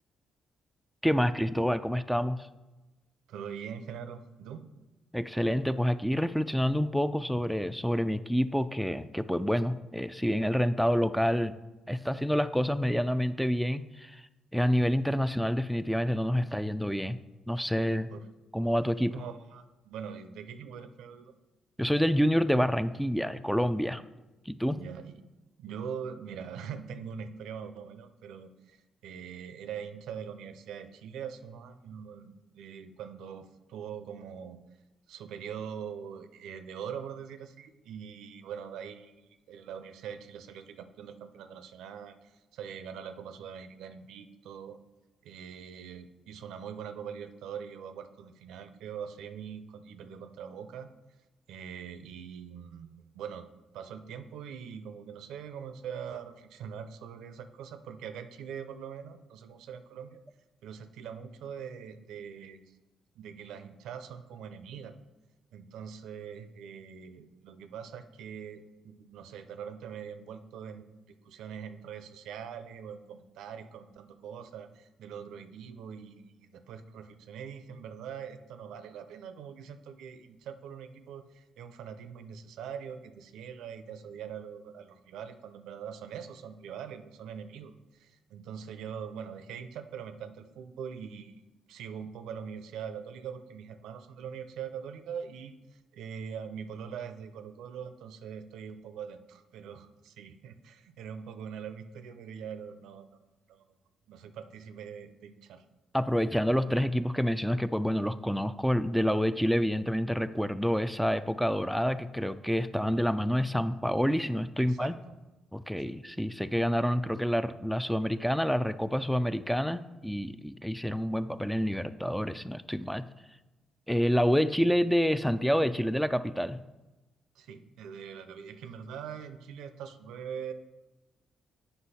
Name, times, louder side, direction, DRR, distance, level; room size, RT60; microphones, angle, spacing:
voice 1, 1.0-2.5 5.1-11.5 11.9-17.2 17.5-18.1 18.5-19.2 21.8-24.0 24.5-24.8 105.9-114.9 115.5-123.1 123.9-126.6, equal, ahead, 12 dB, 0.3 m, -28 dB
voice 2, 3.3-4.7 18.1-18.3 19.1-21.3 24.7-25.2 25.6-34.6 35.1-44.8 45.2-50.9 51.5-53.5 53.7-60.2 60.6-62.8 63.2-64.9 65.5-70.9 71.2-103.1 103.5-103.6 104.1-105.6 114.6-114.9 115.9-116.0 127.4-130.5, right 7 dB, 85° right, 10 dB, 0.5 m, -43 dB
7.9 x 5.4 x 4.2 m, 1.1 s
cardioid pair, 90°, 0 cm